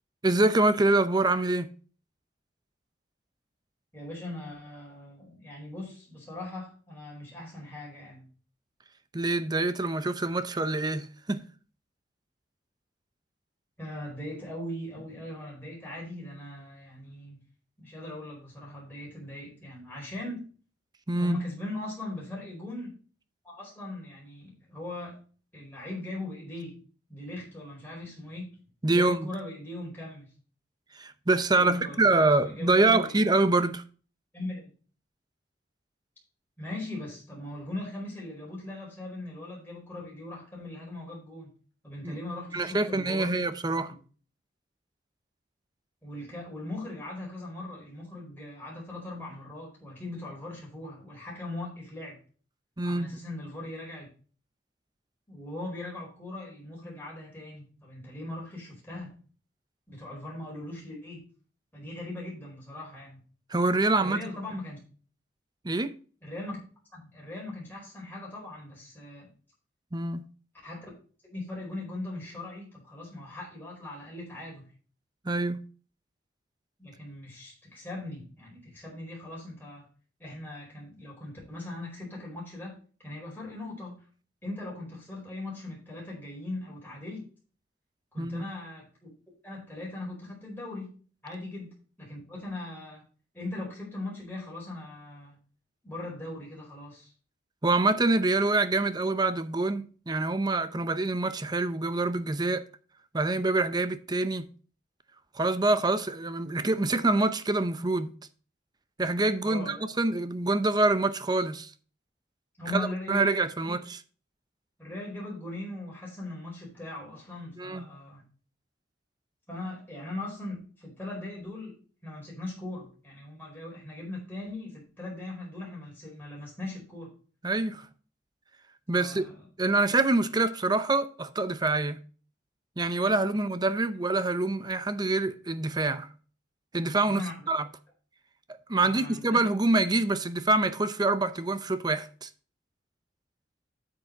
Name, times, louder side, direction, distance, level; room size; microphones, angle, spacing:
voice 1, 0.2-1.7 9.1-11.4 21.1-21.4 28.8-29.3 31.0-33.8 42.0-42.2 42.5-43.9 52.8-53.1 63.5-64.2 65.6-65.9 69.9-70.3 75.3-75.6 88.2-88.4 97.6-102.6 103.1-104.5 105.3-108.1 109.0-111.7 112.7-114.0 117.6-117.9 127.4-127.9 128.9-129.3 129.6-132.0 132.8-136.1 136.7-137.2 137.5-137.6 138.5-142.3, right 2 dB, 20° right, 0.6 m, -26 dB
voice 2, 3.9-8.3 13.8-17.4 17.8-20.4 21.2-22.9 23.4-25.2 25.5-26.8 27.1-28.5 28.9-30.3 31.5-33.2 34.3-34.7 36.6-41.5 41.8-43.4 46.0-52.2 52.8-54.1 55.3-59.2 59.9-61.3 61.7-63.2 64.0-64.8 66.2-66.6 66.9-69.3 70.6-70.9 71.2-74.6 76.8-79.8 80.2-82.8 83.0-84.0 84.4-87.2 88.1-88.9 89.4-90.9 91.2-93.0 93.3-95.4 95.8-97.1 109.4-109.9 112.6-113.4 113.6-113.8 114.8-118.2 119.5-121.8 122.0-127.1 128.9-129.5 137.1-137.5 138.8-139.4, left 2 dB, 10° left, 4.7 m, -40 dB
8.5 x 6.8 x 3.9 m
head